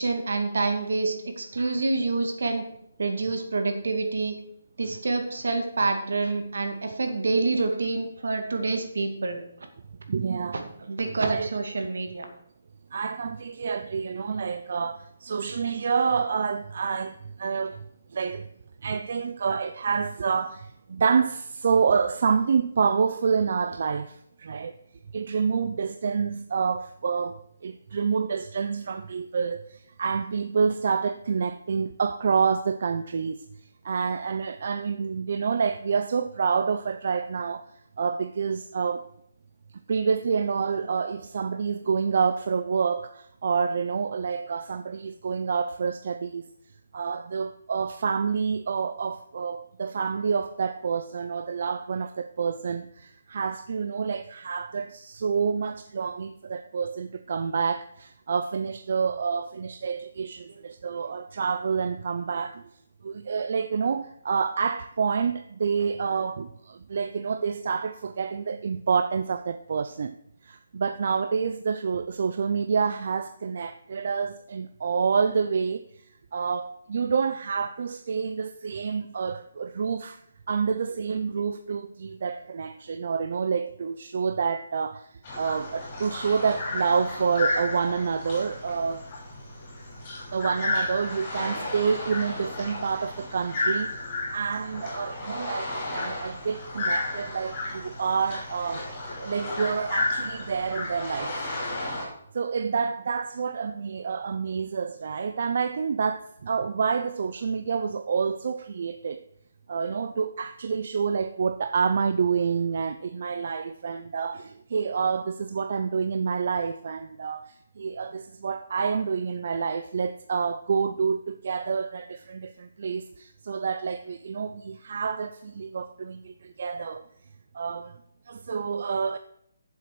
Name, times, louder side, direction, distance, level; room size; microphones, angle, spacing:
voice 1, 0.0-2.6 3.0-4.4 4.8-9.4 10.8-12.3, right 3 dB, 75° right, 2.2 m, -27 dB
voice 2, 10.1-10.6 11.2-11.5 12.9-17.8 18.1-18.5 18.8-24.7 25.1-33.5 33.8-39.1 39.9-46.4 46.9-62.6 63.0-70.1 70.4-76.0 76.3-80.2 80.5-89.1 90.3-94.1 94.3-98.9 99.2-101.5 102.3-109.2 109.7-127.0 127.5-127.9 128.3-129.2, right 5 dB, 50° right, 0.5 m, -28 dB
sound 1, 85.2-102.0, left 2 dB, 30° left, 5.1 m, -32 dB
8.6 x 7.4 x 6.1 m
hypercardioid pair, 165°, 0 cm